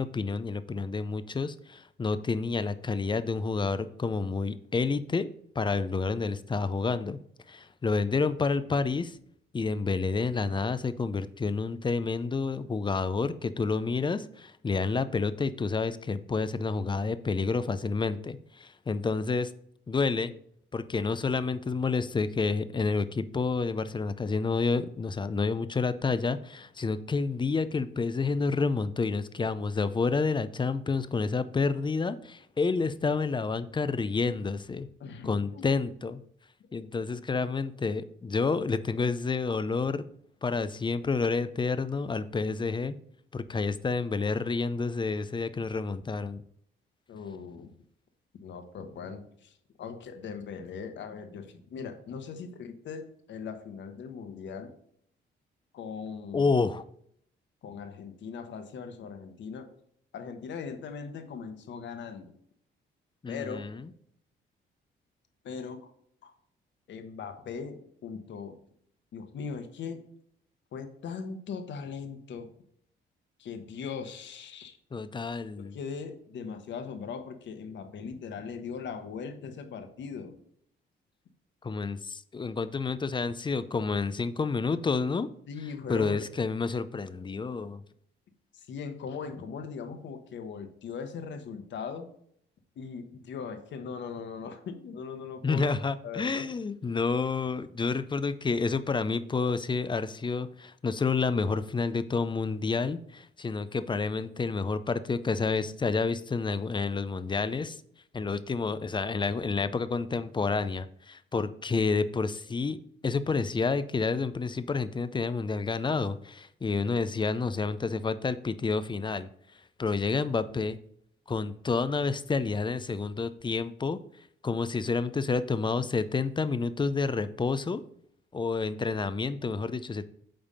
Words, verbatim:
opinión y en la opinión de muchos, no tenía la calidad de un jugador como muy élite para el lugar donde él estaba jugando. Lo vendieron para el París y Dembélé de la nada se convirtió en un tremendo jugador que tú lo miras, le dan la pelota y tú sabes que él puede hacer una jugada de peligro fácilmente. Entonces duele porque no solamente es molesto de que en el equipo de Barcelona casi no dio, o sea, no dio mucho la talla, sino que el día que el P S G nos remontó y nos quedamos afuera de la Champions con esa pérdida, él estaba en la banca riéndose, contento. Y entonces claramente yo le tengo ese dolor para siempre, dolor eterno al P S G, porque ahí está Dembélé riéndose ese día que nos remontaron. Uh, no, pues bueno. Aunque Dembélé, a ver, yo sí. Mira, no sé si te viste en la final del Mundial con, ¡Oh! con Argentina, Francia versus Argentina. Argentina evidentemente comenzó ganando, pero, Ujú. pero Mbappé junto, Dios mío, es que fue tanto talento que Dios, yo Total. quedé demasiado asombrado porque Mbappé literal le dio la vuelta a ese partido. Como en, s- ¿en cuántos minutos han sido? Como en cinco minutos, ¿no? Sí, Pero fueron, es que a mí me sorprendió. sí, en cómo, en cómo, digamos, como que volteó ese resultado y Dios, es que no, no, no, no, no, no, no, no lo puedo creer, la verdad. No, yo recuerdo que eso para mí puede ser, haber sido no solo la mejor final de todo mundial, sino que probablemente el mejor partido que esa vez se haya visto en, algu- en los mundiales, en lo último, o sea, en la, en la época contemporánea, porque de por sí eso parecía de que ya desde un principio Argentina tenía el mundial ganado, y uno decía, no, solamente hace falta el pitido final, pero llega Mbappé con toda una bestialidad en el segundo tiempo como si solamente se hubiera tomado setenta minutos de reposo o de entrenamiento, mejor dicho, se-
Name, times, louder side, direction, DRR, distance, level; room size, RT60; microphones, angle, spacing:
voice 1, 0.0-5.3 5.6-7.2 7.5-9.2 9.5-19.5 19.9-20.3 20.7-34.9 35.2-36.2 36.7-40.1 40.4-43.0 43.3-46.4 56.3-56.8 63.2-63.9 74.9-75.8 81.6-85.3 85.9-87.8 95.4-107.8 108.1-119.3 119.8-120.8 121.3-124.0 124.4-127.8 128.3-130.0, left 4 dB, 25° left, 13 dB, 0.5 m, -29 dB
voice 2, 35.0-35.7 47.1-47.7 48.4-54.7 55.7-56.6 57.6-59.7 60.1-62.3 63.3-63.7 65.4-65.9 66.2-66.3 66.9-68.6 69.1-70.0 70.7-72.5 73.4-74.8 75.6-80.3 85.5-86.2 88.5-92.1 92.8-95.7 96.0-96.5, left 6 dB, 65° left, 7 dB, 1.2 m, -39 dB
8.9 x 3.5 x 5.5 m, 0.67 s
cardioid pair, 90°, 20 cm